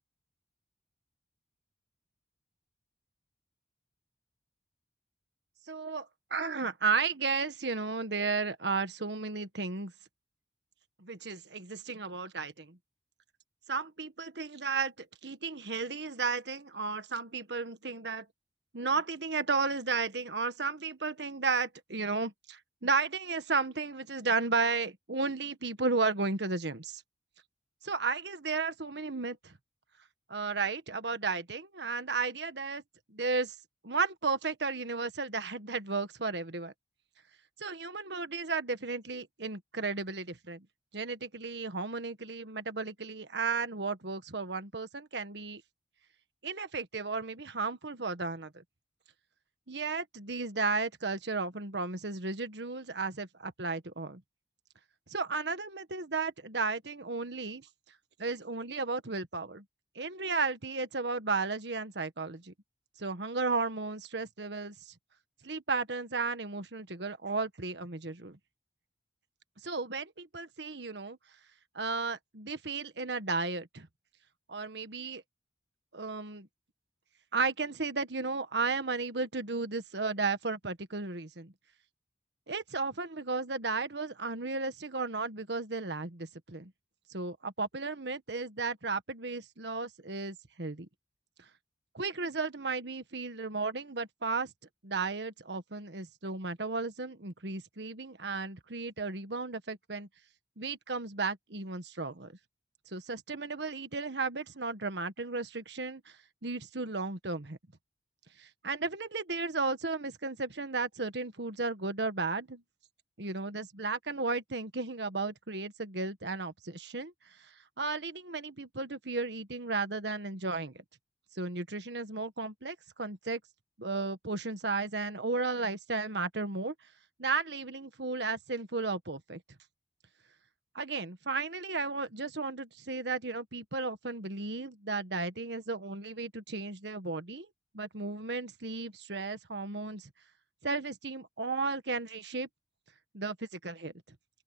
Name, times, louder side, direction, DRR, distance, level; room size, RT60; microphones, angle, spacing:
voice 1, 5.7-9.9 11.0-12.8 13.7-18.3 18.7-27.0 27.8-29.5 30.3-32.8 33.1-33.5 33.8-36.7 37.6-40.6 40.9-45.6 46.4-48.6 49.7-54.2 55.1-57.7 58.2-59.6 59.9-62.5 63.0-64.7 65.4-68.4 69.6-71.2 71.7-73.9 74.5-75.2 75.9-76.5 77.3-81.5 82.5-86.7 87.1-90.9 91.9-94.5 94.8-100.1 100.6-102.3 102.9-106.1 106.4-107.6 108.4-112.6 113.2-117.1 117.8-120.8 121.3-123.4 123.8-126.7 127.2-129.4 130.7-137.5 137.7-140.1 140.6-142.5 143.1-143.9, right 4 dB, 75° right, 1.5 m, -34 dB
open air
head